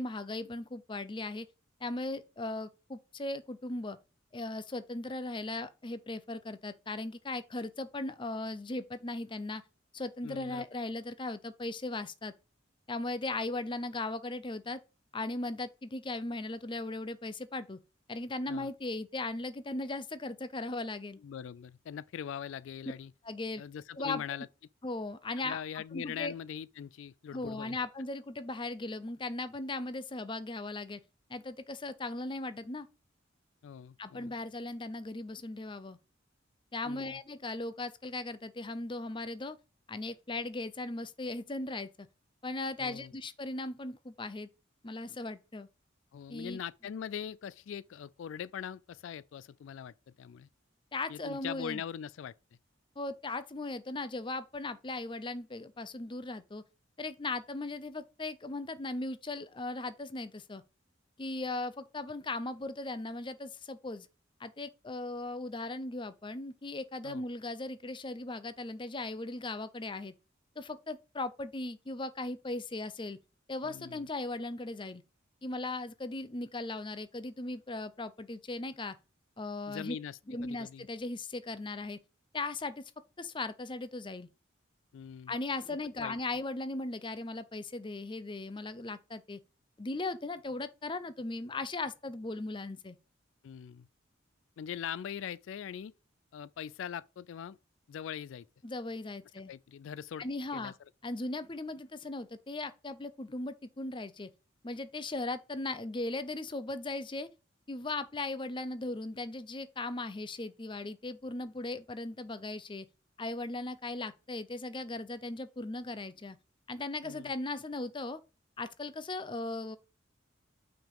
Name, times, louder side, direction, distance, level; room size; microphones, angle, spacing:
voice 1, 0.0-1.5 1.8-4.0 4.3-9.6 9.9-12.3 12.9-14.8 15.1-17.8 18.1-21.2 23.2-23.6 24.0-24.2 24.8-25.6 25.9-26.3 27.3-31.0 31.3-32.9 34.0-36.0 36.7-39.6 39.9-42.1 42.4-44.5 44.8-45.7 46.3-46.6 50.9-51.8 53.0-56.6 57.0-60.6 61.2-64.1 64.4-70.1 70.6-73.2 73.5-75.0 75.4-79.0 79.4-80.0 80.3-82.0 82.3-82.8 83.2-84.3 85.3-89.4 89.8-93.0 98.6-99.5 100.2-100.7 101.0-104.3 104.6-107.3 107.7-112.9 113.2-116.4 116.7-118.2 118.6-119.8, left 2 dB, 25° left, 0.6 m, -38 dB
voice 2, 10.2-10.7 18.5-18.7 21.2-23.1 23.6-24.5 25.4-27.8 33.6-34.3 36.8-37.2 42.8-43.1 46.1-50.5 51.1-52.3 67.0-67.2 73.6-74.1 79.7-80.9 84.9-85.3 86.0-86.2 93.4-93.9 94.6-95.9 96.3-97.6 97.9-98.5 99.5-100.3 100.5-100.7 117.0-117.3, left 8 dB, 75° left, 0.3 m, -42 dB
6.0 x 5.0 x 5.5 m
head